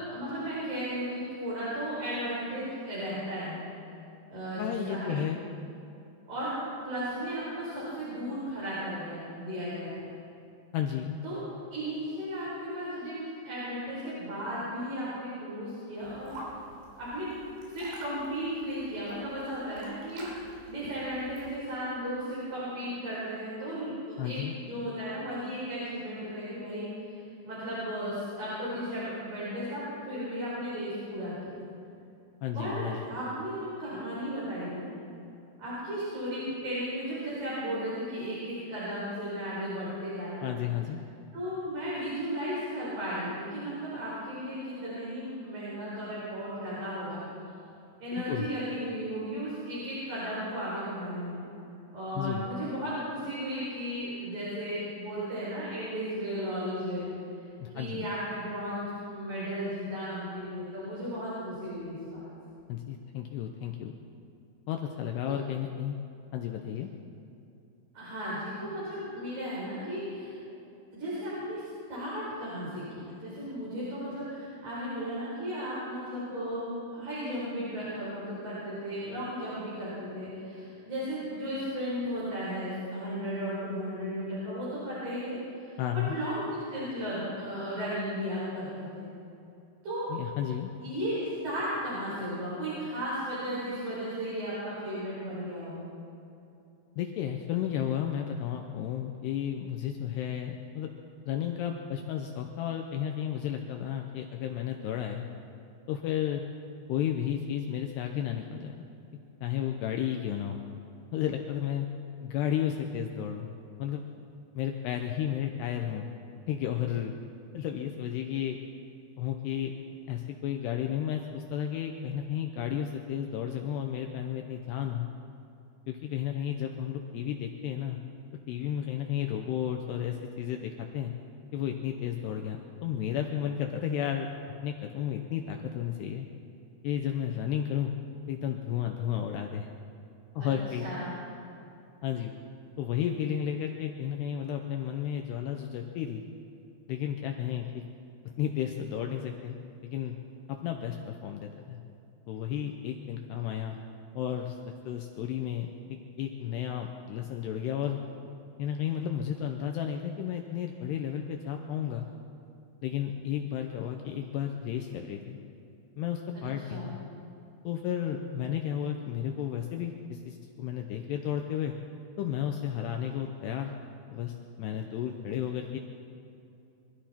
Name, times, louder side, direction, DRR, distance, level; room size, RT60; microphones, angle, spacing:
voice 1, 0.1-3.6 4.3-5.2 6.3-6.5 6.8-10.1 11.2-11.4 11.7-13.2 13.4-16.3 17.0-17.3 17.6-31.6 32.5-34.9 35.6-40.6 41.3-47.2 48.0-51.4 51.9-57.1 57.7-62.3 65.3-65.4 67.9-70.3 70.9-89.0 89.8-90.1 90.8-95.8 140.4-140.5 140.8-141.1 166.3-166.9, equal, 40° right, -10 dB, 5.9 m, -35 dB
voice 2, 4.6-5.4 10.7-11.2 24.2-24.5 32.4-33.1 40.4-41.0 48.2-48.5 52.2-52.5 57.6-58.1 62.7-63.9 64.7-66.0 66.3-66.9 85.8-86.2 90.1-90.7 97.0-100.9 101.3-105.3 105.9-106.4 106.9-108.9 109.4-110.6 111.1-111.9 112.2-113.5 113.8-114.1 114.6-116.1 116.5-117.1 117.5-118.6 119.2-119.7 120.1-125.1 125.9-128.0 128.5-131.1 131.5-134.3 134.6-136.3 136.8-137.9 138.3-139.7 140.4-140.9 142.0-142.3 142.8-146.2 146.9-147.8 148.2-149.6 149.8-150.2 150.5-151.8 152.3-153.8 154.1-154.6 154.8-158.0 158.6-162.1 162.8-165.4 166.0-167.0 167.6-171.7 172.2-173.7 174.1-175.8, left 10 dB, 85° left, 3 dB, 2.5 m, -33 dB
sound 1, 16.0-21.6, right 2 dB, 80° right, 5.5 m, -48 dB
24.0 x 13.5 x 4.4 m, 2.7 s
omnidirectional pair, 5.5 m